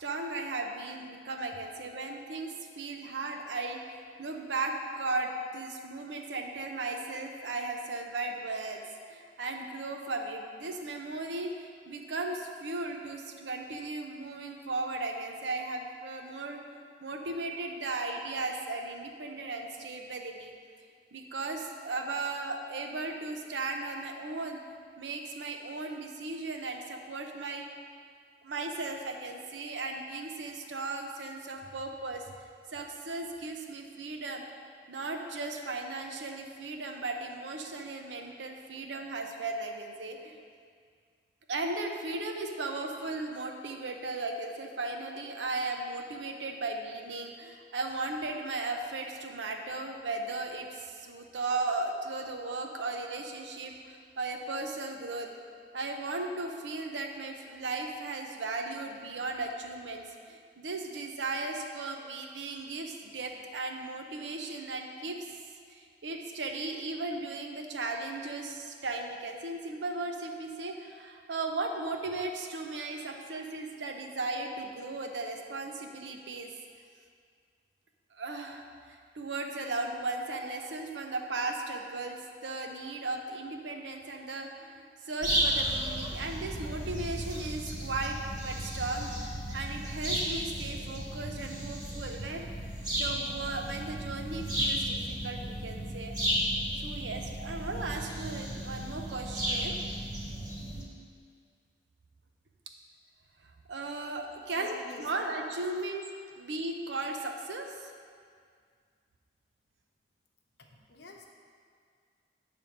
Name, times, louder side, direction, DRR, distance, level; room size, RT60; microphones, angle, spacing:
voice 1, 0.0-3.8 4.2-8.8 9.1-20.5 21.1-24.6 25.0-27.7 28.4-32.3 32.7-34.4 34.9-40.4 41.5-55.3 55.7-65.2 65.7-76.5 78.1-92.5 93.0-96.2 96.7-99.8 100.7-101.1 103.7-106.1 106.4-107.9, right 3 dB, 90° right, 3 dB, 0.7 m, -36 dB
sound 1, 85.2-100.8, right 1 dB, 20° right, 1.2 m, -34 dB
voice 2, 104.5-105.1 110.6-111.3, left 1 dB, 75° left, 1 dB, 0.8 m, -49 dB
8.7 x 3.4 x 5.8 m, 2.1 s
head